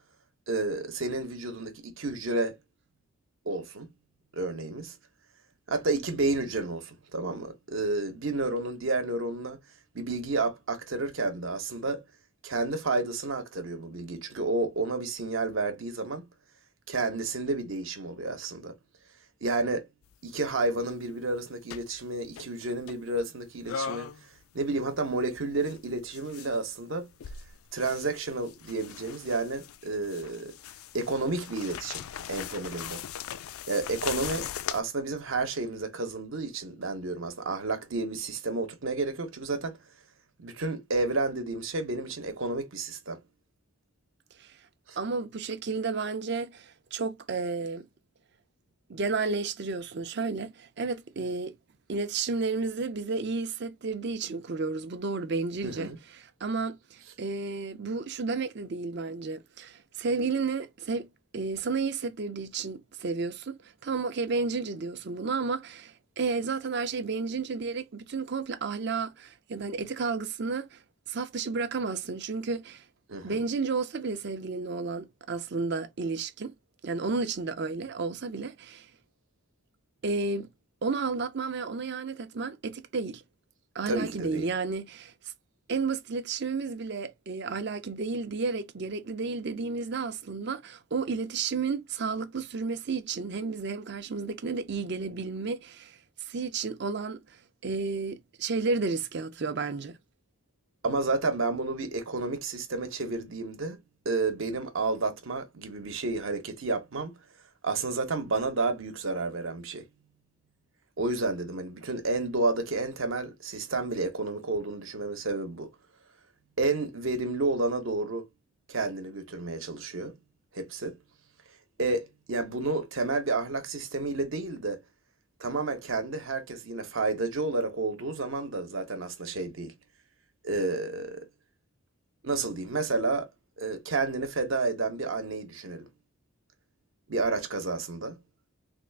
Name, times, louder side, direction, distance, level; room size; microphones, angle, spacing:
voice 1, 0.5-2.6 3.4-3.9 4.3-4.9 5.7-9.6 9.9-12.0 12.4-16.3 16.9-18.7 19.4-19.9 20.2-24.1 24.5-27.1 27.7-30.5 30.9-33.0 33.7-39.8 40.4-43.2 44.9-45.0 55.6-56.0 73.1-73.4 83.9-84.5 100.8-103.8 104.0-107.2 107.6-109.8 111.0-115.7 116.6-118.3 118.7-120.2 120.5-121.0 121.8-124.8 125.4-129.7 130.4-131.3 132.2-133.3 133.6-135.9 137.1-138.2, right 3 dB, 70° right, 1.0 m, -30 dB
sound 1, 20.0-20.2 21.7-22.0 22.4-22.5 22.9-23.0 23.6-24.4 24.7-26.6 27.1-34.8, left 8 dB, 85° left, 0.4 m, -39 dB
voice 2, 45.0-47.9 48.9-51.6 51.9-55.9 56.2-61.1 61.3-70.8 71.1-72.8 73.2-76.5 76.8-78.9 80.0-80.5 80.8-83.2 83.7-85.1 85.7-97.2 97.6-100.0, right 4 dB, 50° right, 0.5 m, -32 dB
3.5 x 2.4 x 3.4 m
head